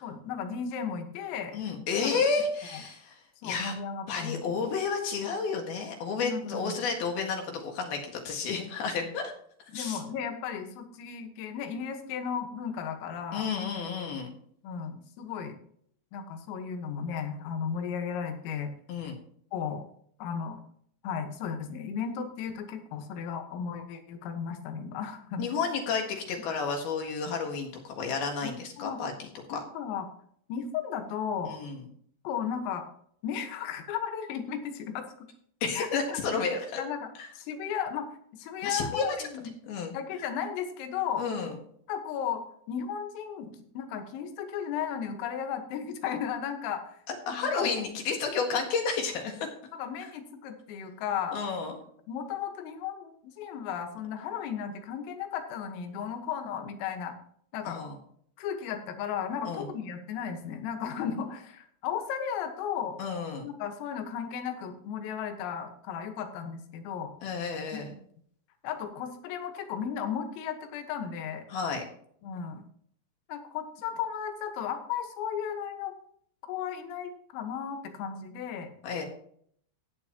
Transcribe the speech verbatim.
そう、なんか ディージェー もいて、うん、ええー、やっぱり欧米は違うよね。欧米、オーストラリアって欧米なのかどうかわかんないけど、私、あれ。でも、ね、やっぱりそっち系ね、イギリス系の文化だから、うんうんうん。うん、すごい、なんかそういうのもね、あの、盛り上げられて、うん。こう、あの、はい、そうですね。イベントっていうと結構それが思い浮かびましたね、今。日本に帰ってきてからはそういうハロウィンとかはやらないんですか？パーティーとなんか。か、日本だと、うん。こう、なんか、迷惑がられるイメージがすごい。なんでその目あ、なんか、渋谷、まあ、渋谷まあ、渋谷ハはちょっとね。ロウィンだけじゃないんですけど、うん。うん。なんかこう、日本人、きなんかキリスト教じゃないのに浮かれやがってみたいな、なんか、あ、ハロウィンにキリスト教関係ないじゃん。なんか目につくっていううか、ん。もともと日本人はそんなハロウィンなんて関係なかったのにどうのこうのみたいな、なんかうん。空気だったから、なんか特にうん。やってないですね。なんかあの、オーストラリアだうと、なんん。かそういうの関係なく盛り上がれたから良かったんですけど、うん、ええ、あとコスプレも結構みんな思いっきりやってくれたんで、はい。うん。なんかこっちの友達だとあんまりそういうのの子はいないかなって感じで、ええ。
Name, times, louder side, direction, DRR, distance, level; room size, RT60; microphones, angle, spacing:
voice 1, 0.0-1.6 3.4-4.4 6.2-6.8 9.7-13.5 14.6-15.6 16.1-18.8 19.5-19.8 20.2-20.6 21.0-25.4 27.3-27.4 28.4-29.0 29.5-30.1 30.5-31.6 32.3-32.9 33.2-35.3 35.8-35.9 36.1-36.4 36.8-37.1 37.3-39.5 39.9-41.2 41.9-42.4 42.7-47.0 47.4-47.7 49.7-51.4 52.1-57.1 57.5-57.8 58.4-63.0 63.4-67.1 67.7-67.9 68.6-71.4 72.2-72.6 73.3-75.9 76.5-78.7, left 7 dB, 85° left, 6 dB, 4.1 m, -35 dB
voice 2, 1.5-3.7 4.1-9.3 9.7-10.0 13.3-14.3 18.9-19.2 25.4-29.6 31.4-31.8 35.6-36.8 37.2-37.3 38.6-39.3 39.7-39.9 41.2-41.6 47.1-49.5 50.0-50.1 51.3-51.8 57.6-58.0 59.4-59.7 63.0-63.5 67.2-67.9 71.5-71.8 78.8-79.0, left 5 dB, 60° left, 2 dB, 3.1 m, -31 dB
16.0 x 9.6 x 3.0 m, 0.62 s
omnidirectional pair, 5.8 m